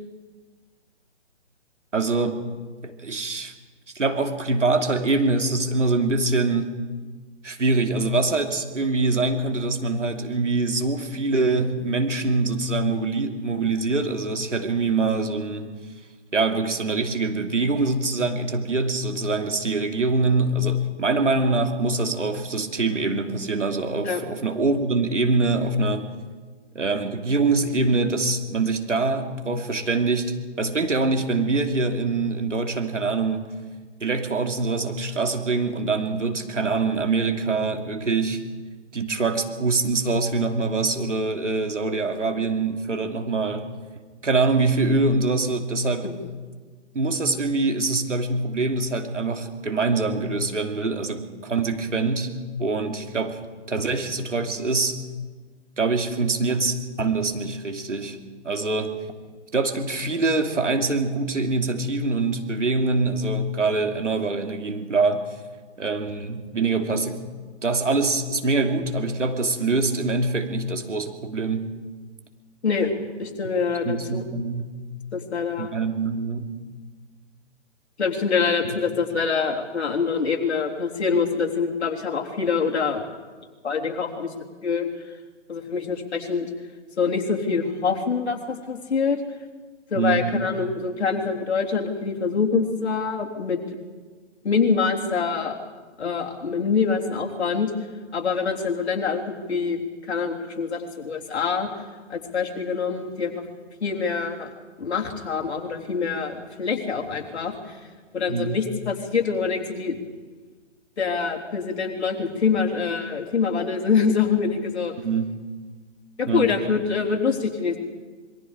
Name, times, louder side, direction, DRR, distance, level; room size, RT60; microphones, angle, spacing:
voice 1, 1.9-2.4 2.8-3.5 3.9-6.7 7.4-15.7 16.3-26.1 26.7-33.5 34.0-38.4 38.9-43.7 44.2-46.1 46.9-52.3 52.6-53.4 53.7-55.0 55.8-58.2 58.4-59.0 59.5-65.2 65.8-67.2 67.6-71.7 73.9-74.7 75.6-76.6 89.9-90.3 108.3-108.6 115.0-115.3 116.3-116.5, right 3 dB, 85° right, 4 dB, 2.9 m, -24 dB
voice 2, 73.2-74.2 75.1-75.8 78.0-83.0 83.6-84.9 85.5-86.5 87.0-89.2 89.9-93.6 94.4-95.6 96.0-97.7 98.1-99.8 100.1-101.7 102.1-103.4 103.8-104.5 104.8-107.8 108.1-110.0 111.0-114.9 116.2-117.8, left 5 dB, 65° left, 1 dB, 3.7 m, -25 dB
26.0 x 22.5 x 5.2 m, 1.4 s
figure-of-eight pair, 135°, 36 cm